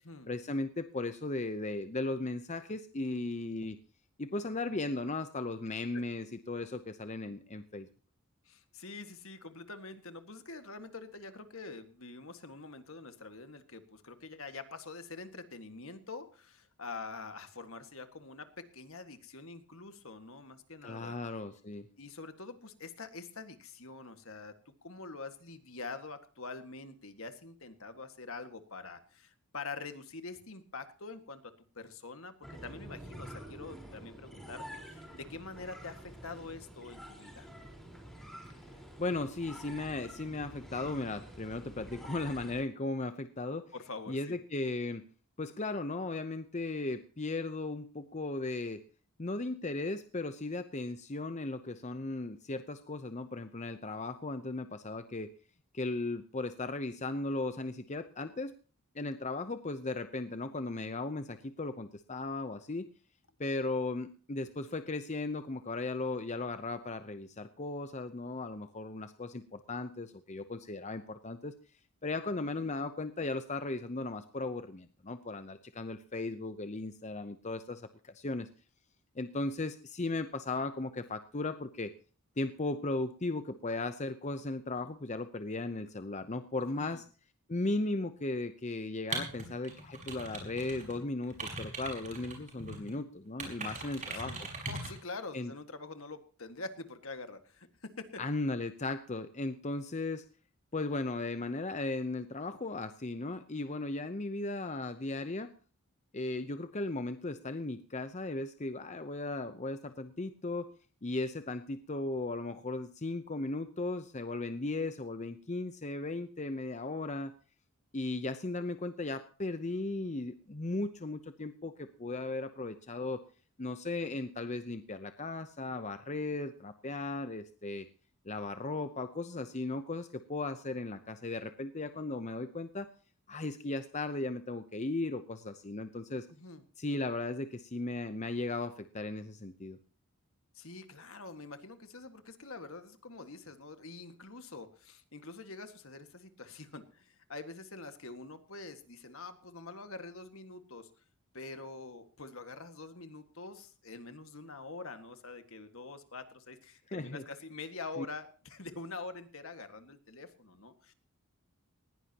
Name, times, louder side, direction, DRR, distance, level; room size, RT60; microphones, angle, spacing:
voice 1, 0.3-3.8 4.2-7.9 20.8-21.9 39.0-43.6 44.1-45.0 45.4-48.8 49.2-55.3 55.7-58.5 58.9-62.9 63.4-71.5 72.0-78.5 79.2-81.9 82.4-87.1 87.5-94.5 95.3-95.5 98.2-100.2 100.7-105.5 106.1-110.7 111.0-117.3 117.9-123.2 123.6-127.9 128.3-132.9 133.3-136.3 136.8-139.8 156.9-157.2 158.0-158.1, left 2 dB, 30° left, 10 dB, 0.8 m, -36 dB
voice 2, 8.5-18.5 18.7-21.2 22.0-24.5 24.8-32.3 32.6-37.5 43.7-44.4 86.8-87.0 93.8-94.4 94.7-98.1 136.3-136.6 140.5-150.9 151.3-160.9, left 3 dB, 65° left, 9 dB, 1.9 m, -45 dB
sound 1, 32.4-42.6, equal, ahead, 4.4 m, -48 dB
sound 2, 89.1-91.0 91.2-92.9 93.4-95.0, right 3 dB, 35° right, 5.5 m, -40 dB
20.0 x 16.5 x 2.9 m, 0.39 s
head